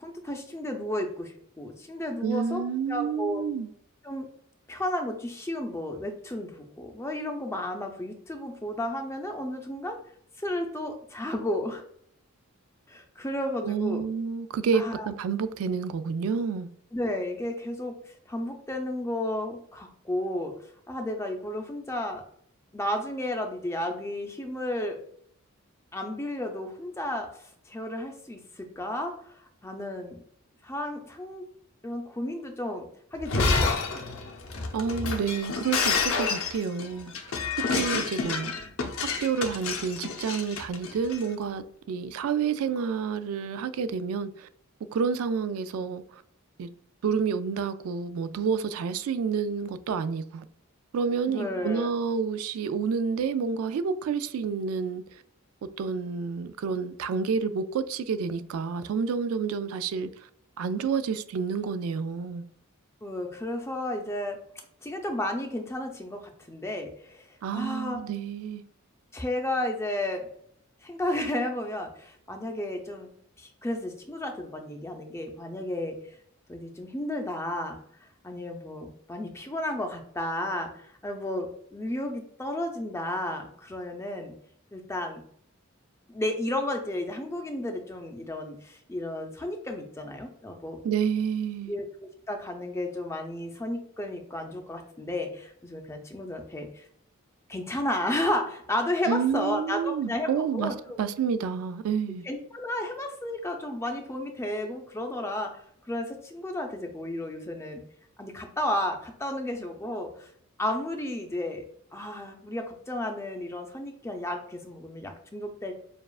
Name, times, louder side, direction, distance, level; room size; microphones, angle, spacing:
voice 1, 0.0-2.6 2.9-3.4 4.0-4.3 4.7-10.0 10.4-11.8 12.9-14.0 14.7-15.1 16.9-20.5 20.9-22.2 22.7-25.0 25.9-30.2 30.6-31.4 31.8-34.1 51.3-51.9 63.0-64.4 64.8-68.0 69.1-70.3 70.8-73.1 73.4-76.2 76.5-77.8 78.2-84.4 84.7-85.2 86.1-90.8 91.7-91.9 92.3-96.8 97.5-101.0 102.2-105.6 105.9-107.8 108.2-110.3 110.6-111.6 111.9-115.7, left 1 dB, 10° left, 0.5 m, -33 dB
voice 2, 2.2-3.7 13.6-16.7 34.7-37.1 37.7-38.5 39.2-44.5 44.9-46.2 46.6-46.7 47.0-50.4 50.9-55.0 55.8-60.3 60.6-62.4 67.4-68.6 90.8-91.7 99.1-102.3, right 6 dB, 75° right, 0.3 m, -29 dB
Shatter, 33.2-41.2, left 4 dB, 70° left, 0.7 m, -29 dB
6.8 x 2.4 x 2.3 m
head